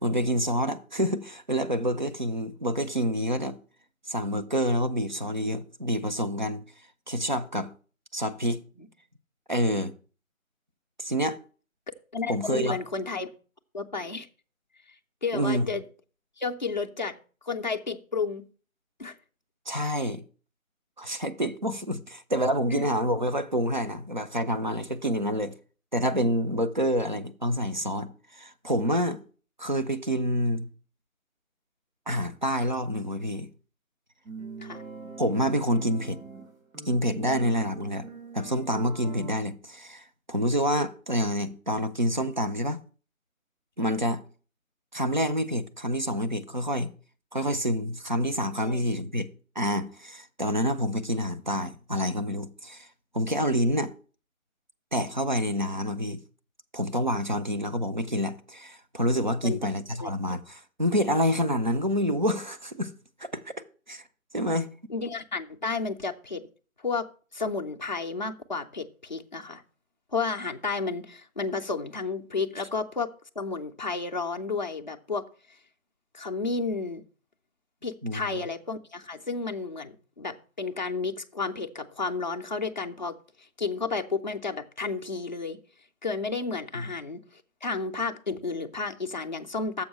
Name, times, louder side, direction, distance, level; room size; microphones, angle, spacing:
voice 1, 0.0-3.6 4.1-6.6 7.1-7.7 8.1-8.6 9.5-9.9 11.0-11.4 12.3-12.8 15.3-15.7 19.7-20.2 21.0-25.5 25.9-29.2 29.6-30.7 32.1-33.5 35.2-36.2 36.8-38.1 38.3-42.8 43.8-44.2 44.9-46.9 47.3-49.3 49.6-52.9 53.1-53.9 54.9-56.2 56.7-62.9 63.2-63.5 63.9-64.0 64.3-64.7 78.0-78.4 86.8-86.9, equal, 35° right, 0.4 m, -27 dB
voice 2, 12.1-13.3 13.7-14.3 15.2-15.8 16.4-17.2 17.4-18.4 19.0-19.1 22.7-22.8 34.6-34.8 48.6-48.8 59.4-59.6 60.0-60.1 64.9-66.4 66.8-67.1 67.3-69.6 70.1-73.1 73.4-75.2 76.1-77.0 77.8-83.2 83.6-85.6 86.0-89.8, left 4 dB, 35° left, 0.4 m, -32 dB
sound 1, 34.3-39.3, right 5 dB, 75° right, 1.6 m, -43 dB
7.0 x 5.2 x 6.1 m
figure-of-eight pair, 155°, 41 cm